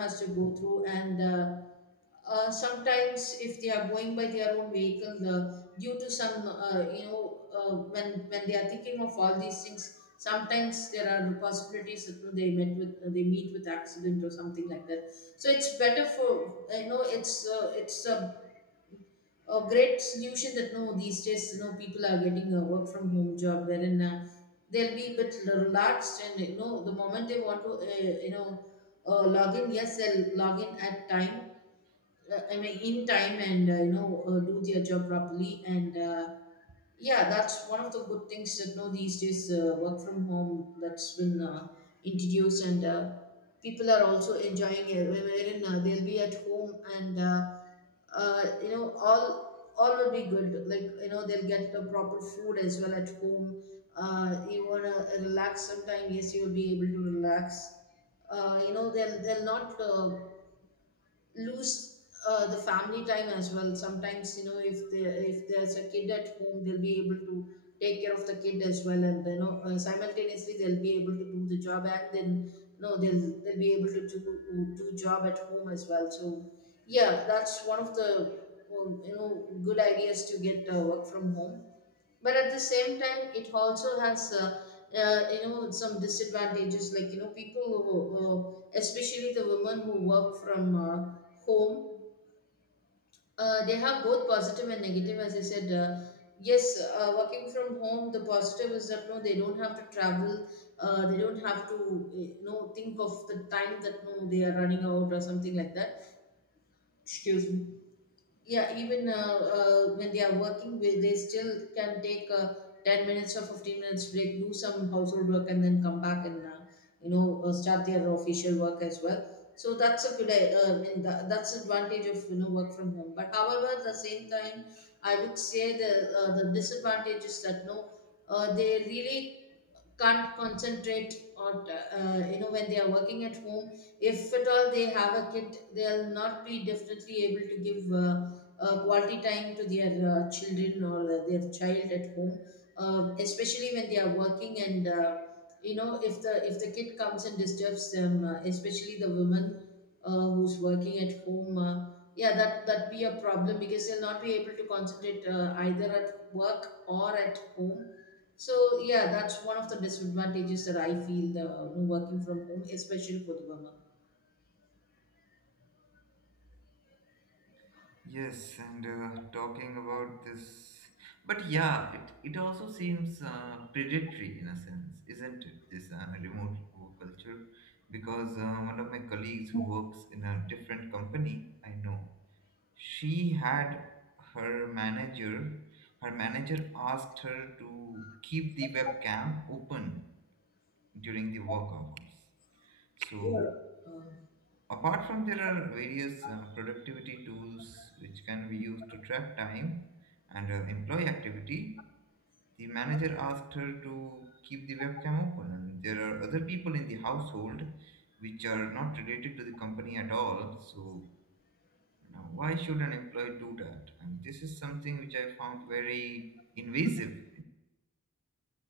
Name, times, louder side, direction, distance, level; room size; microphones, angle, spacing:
voice 1, 0.0-1.7 2.2-9.9 10.2-15.1 15.4-18.4 19.5-24.4 24.7-28.6 29.0-31.4 32.3-36.4 37.0-41.7 42.0-43.2 43.6-47.6 48.1-49.5 49.8-53.6 53.9-57.7 58.2-60.3 61.3-61.9 62.2-67.5 67.8-76.5 76.9-81.6 82.2-84.6 84.9-92.0 93.4-106.0 107.1-107.8 108.5-116.7 117.0-119.3 119.6-124.7 125.0-127.9 128.3-129.3 130.0-142.4 142.8-145.2 145.6-149.7 150.0-157.9 158.4-163.7 169.9-170.0 179.5-179.7 188.0-188.1 193.2-193.5 193.9-194.2 196.2-196.3, left 2 dB, 40° left, 0.9 m, -30 dB
voice 2, 168.0-182.1 182.8-190.1 190.9-192.1 193.0-193.5 194.7-200.0 200.3-201.8 202.6-207.9 208.2-211.1 212.0-216.2 216.6-217.1, right 4 dB, 85° right, 0.9 m, -36 dB
14.0 x 7.4 x 8.5 m
head